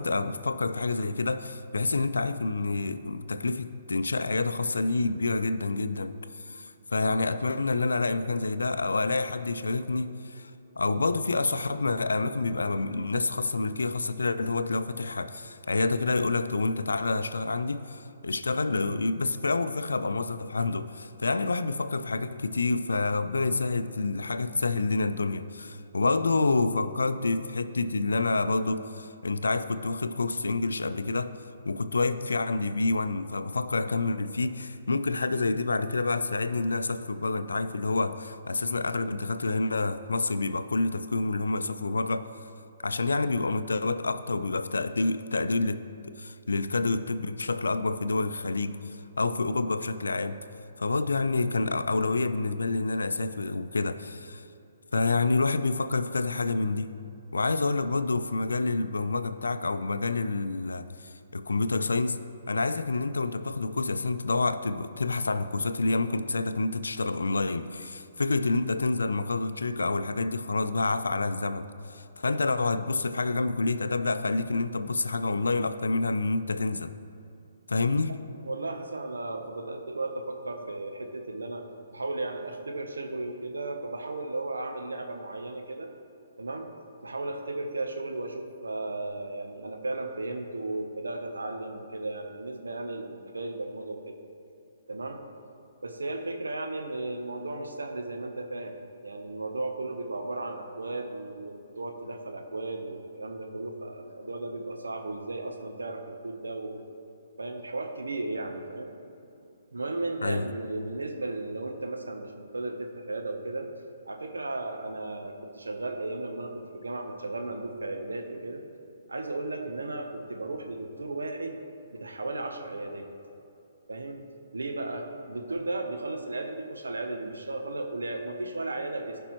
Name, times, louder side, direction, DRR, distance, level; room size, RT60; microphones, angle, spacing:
voice 1, 0.0-10.5 10.8-31.3 31.6-42.3 42.8-50.4 50.8-54.4 54.9-56.9 57.3-62.2 62.5-77.0 77.7-78.1 110.2-110.5, left 3 dB, 80° left, 11 dB, 0.4 m, -28 dB
voice 2, 78.4-81.6 81.9-85.9 86.4-86.7 87.0-94.1 94.9-95.2 95.8-98.8 99.0-106.8 107.4-108.9 109.4-113.7 114.1-118.6 119.1-121.6 121.9-123.1 123.9-124.2 124.5-129.2, right 2 dB, 80° right, 4 dB, 0.9 m, -35 dB
15.0 x 5.3 x 3.1 m, 2.7 s
figure-of-eight pair, 130°, 0 cm